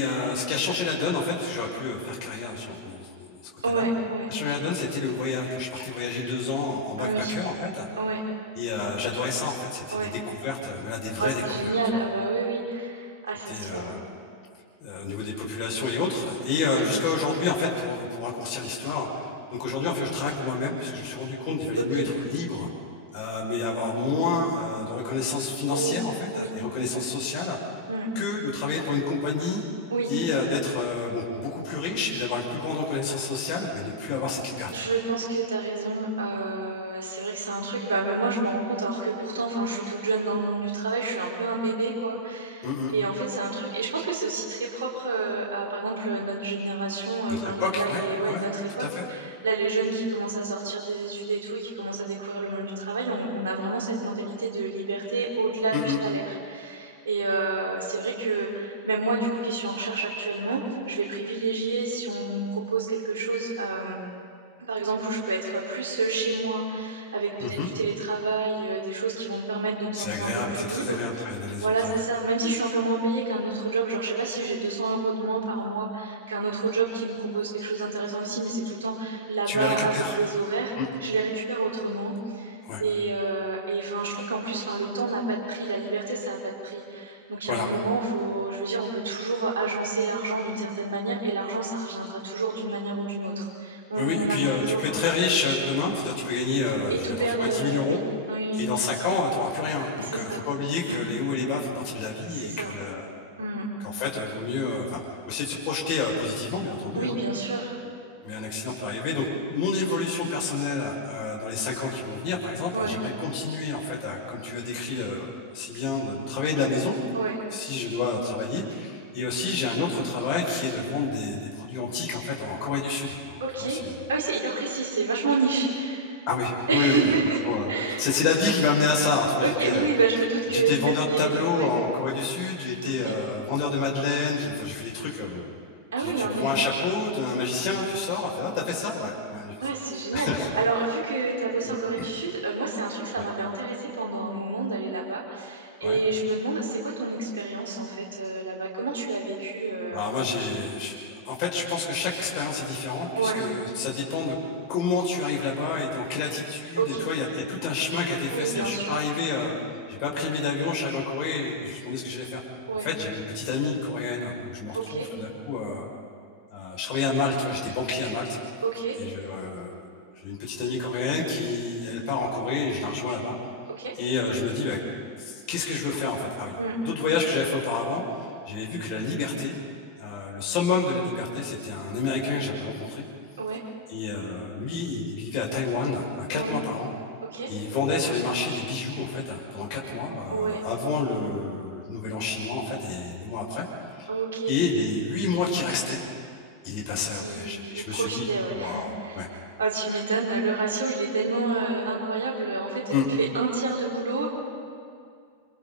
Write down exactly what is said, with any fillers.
Heu, ce qui a changé la donne en fait, parce que j'aurais pu, heu, faire carrière sur dans ce côté-là. Ouais, Ce qui a changé la donne, c'était le voyage. Je suis parti voyager deux ans en ouais, backpacker en fait ouais, et heu, j'adorais ça en fait. C'était ouais. des découvertes, heu, là, des Oh, vraies c'est découvertes. génial. Ah bah, oui, oui. Ah, c'est C'était, sûr. heu heu, au niveau des populations et autres et heu, jusqu'à aujourd'hui en fait, pour pour raccourcir l'histoire, donc aujourd'hui en fait, je travaille pour moi-même parce que je me suis rendu compte qu'il valait mieux être libre, heu, mais avoir moins, heu, de reconnaissance financière en fait et reconnaissance sociale Mmh. que de travailler pour une compagnie Oui, et heu, d'être, heu, bon, beaucoup plus riche et d'avoir une plus grande reconnaissance sociale, mais de plus avoir cette liberté. je pense que tu as raison. Heu, c'est vrai que c'est un truc, bah bah, moi, je me rends compte alors que pourtant, enfin, je suis toute jeune dans le monde du travail, je suis un peu un bébé, quoi. Mmh Et en mh. fait, c'est un truc et je pense que c'est aussi très propre, heu, à par exemple, heu, notre génération, heu, Notre quand on époque, parle ouais, des ouais, ouais, de notre tout à époque. fait. Là, les jeunes qui commencent à sortir des études et tout et qui commencent à découvrir le monde du travail, on on a vraiment cette mentalité de liberté au-delà Mmh du mh. salaire. Et heu, c'est vrai que même moi, du coup, qui suis en recherche actuellement, je vais privilégier si on me propose quelque chose, hem, par exemple, où je peux être plus, heu, chez moi, avec Mmh peut-être du mh. télétravail, heu, des choses qui vont me permettre de me C'est sentir un peu agréable, c'est plus très libre. agréable de travailler à la maison. Voilà, c'est Ouais. ça. Même si je suis un peu moins payée qu'un autre job, genre, je sais pas si j'ai deux cents euros de moins par mois qu'un autre job qui me propose quelque chose d'intéressant aussi, mais c'est tout le temps Tu les là-bas, c'est récupères? des horaires, Mmh. je les récupère autrement Ouais. et heu et enfin, je trouve qu'en plus, enfin, le temps n'a pas de prix, la liberté, ça a pas de prix. Donc il y a un Voilà. moment, faut je veux dire, on peut toujours agencer l'argent d'une certaine manière et l'argent, ça reviendra toujours d'une manière ou d'une autre. On Oui, oui et on puis, arrive heu, tu toujours peux être très riche, heu, demain, c'est-à-dire tu peux gagner, heu, et je dis tout n'importe perdre quoi, dix mille aussi. euros Oui, et dans cinq ans, heu, tu auras plus rien. Donc, heu, c'est faut ça. pas oublier que les hauts et les bas font partie de la vie et C'est que ça. le Mmh. qu'en fait, heu, vaut mieux, heu, enfin, faut essayer de se projeter, heu, positivement, bien entendu, Oui, hein. bien sûr. Mais un accident peut arriver. Donc mon évolution personnelle, heu, dans les cinq ans qui vont venir, par exemple, Ouais, j'aimerais continuer en fait à, comme tu as décrit, heu, si bien, de travailler de la maison, ouais. si je dois travailler et aussi j'ai un autre travail qui est de vendre des des produits antiques en fait en Corée du Sud. Donc tu OK. vois, c'est Ah oui, c'est hyper précis, c'est vachement niche. ah oui, oui, oui, oui, il faut, heu, c'est c'est la vie qui m'a amené à ça. Tu vois, OK, j'étais, oui, heu, oui, bah, je me doute que j'étais que vendeur de t'aimais tableaux en décorer. Corée du Sud, j'ai été, heu, vendeur de madeleines, j'ai enfin j'ai fait des trucs, heu, Ah oui, tu tu non prends un mais chapeau, tu es un magicien, tu sors, tu fais: «Ah, tu as fait ça?» «Ouais, ouais, j'ai fait ouais, ça». c'est génial. Alors vu que tu as bossé en Corée du Sud, heu, moi, c'est un truc, ça Ouais, m'avait intéressé pendant un moment d'aller là-bas ouais. et je me demande, c'est quoi ton expérience, en fait, heu, là-bas? Comment tu l'as vécu, heu? Alors moi, j'ai je en fait, je pense que chaque expérience est différente puisque Ouais, ça dépend de comment tu arrives là-bas et dans quelle attitude et OK. toi, il y a il y a tout un chemin qui a été fait. Oui, C'est-à-dire, bien je suis pas sûr. arrivé, heu, j'ai pas pris un billet d'avion, je suis arrivé en Corée et je me suis demandé ce que j'allais faire. En Ouais, fait, j'avais une petite amie coréenne où je me retrouve tout OK, d'un coup, heu heu, je travaillais à Malte, tu vois? J'étais banquier à Malte OK, et je, heu, j'ai une petite amie coréenne qui, elle part en Corée et je la rejoins là-bas OK. et heu, je me dis: «Bah, qu'est-ce que je veux faire, en fait?» Pareil. Mmh. D'autres voyages que j'avais fait auparavant, j'avais vu que la liberté, heu, le summum de la liberté, c'était un Américain que j'avais rencontré Ouais, et heu, lui, il vivait à Taïwan, à quatre mois ouais, par an OK. et il vendait sur les marchés des bijoux, en fait, pendant quatre mois, heu, Ouais, avant le nouvel an chinois, en fait et des mois après OK. et les huit mois qui restaient, il les passait à voyager et Il je me suis dit: profitait, ouais. «Waouh!» ouais. Ah, tu m'étonnes, le ratio, il est tellement, heu, incroyable, en fait, il Mmh. fait un tiers de boulot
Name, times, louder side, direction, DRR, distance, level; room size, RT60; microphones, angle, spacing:
voice 1, 0.0-3.9 4.3-7.9 8.5-10.0 10.2-12.0 13.5-14.0 14.8-22.7 23.1-27.6 28.1-29.6 30.1-34.8 42.6-42.9 47.3-48.4 48.8-49.0 55.7-56.0 67.4-67.7 69.9-72.0 79.5-80.2 80.8-80.9 82.6-82.8 87.5-87.7 94.0-98.0 98.5-103.1 103.8-105.0 105.3-107.2 108.2-117.0 117.5-123.9 126.3-127.1 127.4-129.9 130.5-135.4 136.0-139.5 140.1-140.5 141.6-142.1 143.1-143.3 145.8-146.0 149.9-154.3 154.7-159.6 159.9-162.4 162.8-165.9 166.5-168.4 169.0-169.9 170.1-173.3 174.0-174.8 175.2-179.5 180.0-183.0 183.9-186.9 187.5-193.6 194.0-194.1 194.5-196.0 196.6-198.2 198.6-199.3 202.9-203.1, left 4 dB, 40° left, -2 dB, 6.8 m, -29 dB
voice 2, 3.6-4.3 7.0-7.3 8.0-8.2 9.9-10.1 11.2-14.0 16.7-16.8 21.8-22.0 25.7-26.0 26.3-26.5 27.9-28.1 29.9-30.1 34.7-42.6 42.9-64.0 64.6-71.0 71.6-80.7 81.0-95.0 95.3-95.5 96.9-98.0 98.3-98.6 100.0-100.4 100.9-101.0 102.3-102.7 103.4-103.7 106.9-107.8 112.7-113.0 117.1-117.4 123.4-123.8 124.1-126.3 126.7-127.4 127.7-128.1 129.4-131.7 132.8-133.1 135.9-136.5 139.6-140.3 140.6-150.1 153.1-153.4 156.8-157.1 158.3-159.0 162.7-162.9 164.7-165.1 168.6-169.0 173.8-173.9 176.6-176.7 183.4-183.6 186.3-186.6 187.3-187.5 190.3-190.6 194.1-194.5 197.2-204.3, right 3 dB, 65° right, -3 dB, 5.1 m, -28 dB
29.5 x 26.5 x 4.3 m, 2.2 s
figure-of-eight pair, 90°, 0 cm